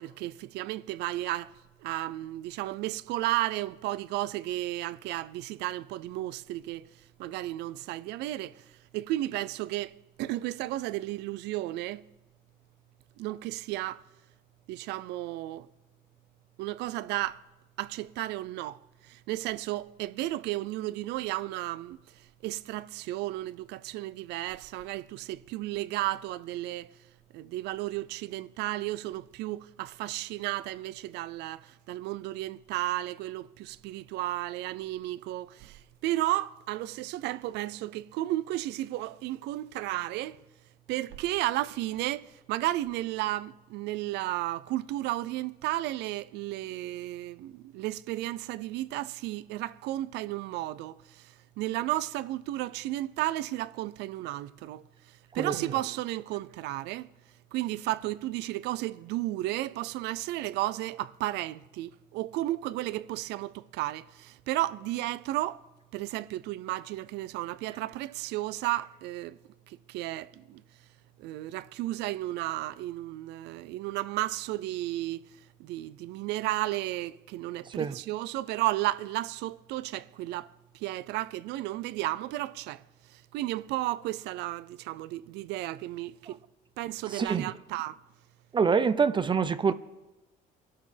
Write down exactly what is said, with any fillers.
perché effettivamente vai a, a, diciamo, mescolare un po' di cose, che anche a visitare un po' di mostri che magari non sai di avere, e quindi penso che questa cosa dell'illusione non che sia, diciamo, una cosa da accettare o no, nel senso, è vero che ognuno di noi ha una estrazione, un'educazione diversa, magari tu sei più legato a delle, eh, dei valori occidentali, io sono più affascinata invece dal, dal mondo orientale, quello più spirituale, animico, però allo stesso tempo penso che comunque ci si può incontrare, perché alla fine magari nella, nella cultura orientale le, le, l'esperienza di vita si racconta in un modo, nella nostra cultura occidentale si racconta in un altro, però oh, si possono incontrare, quindi il fatto che tu dici le cose dure possono essere le cose apparenti o comunque quelle che possiamo toccare, però dietro, per esempio tu immagina, che ne so, una pietra preziosa eh, che, che è eh, racchiusa in, una, in, un, in un ammasso di, di, di minerale che non è sì. prezioso, però là, là sotto c'è quella pietra che noi non vediamo, però c'è. Quindi è un po' questa la, diciamo, l'idea che, mi, che penso della sì. realtà. Allora, io intanto sono sicuro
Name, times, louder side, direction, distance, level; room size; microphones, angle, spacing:
voice 1, 0.0-1.6 1.8-6.9 7.2-8.6 8.9-12.0 13.2-14.0 14.7-15.7 16.6-17.4 17.8-18.8 19.0-22.0 22.4-26.9 27.3-40.4 40.9-54.8 55.3-57.1 57.5-65.6 65.9-69.4 69.7-70.6 71.2-75.2 75.6-80.5 80.7-82.8 83.1-86.4 86.8-88.0, right 16 dB, 85° right, 0.4 m, -33 dB
voice 2, 87.1-87.4 88.5-89.7, right 6 dB, 30° right, 0.5 m, -25 dB
23.0 x 12.0 x 3.3 m
cardioid pair, 110°, 17 cm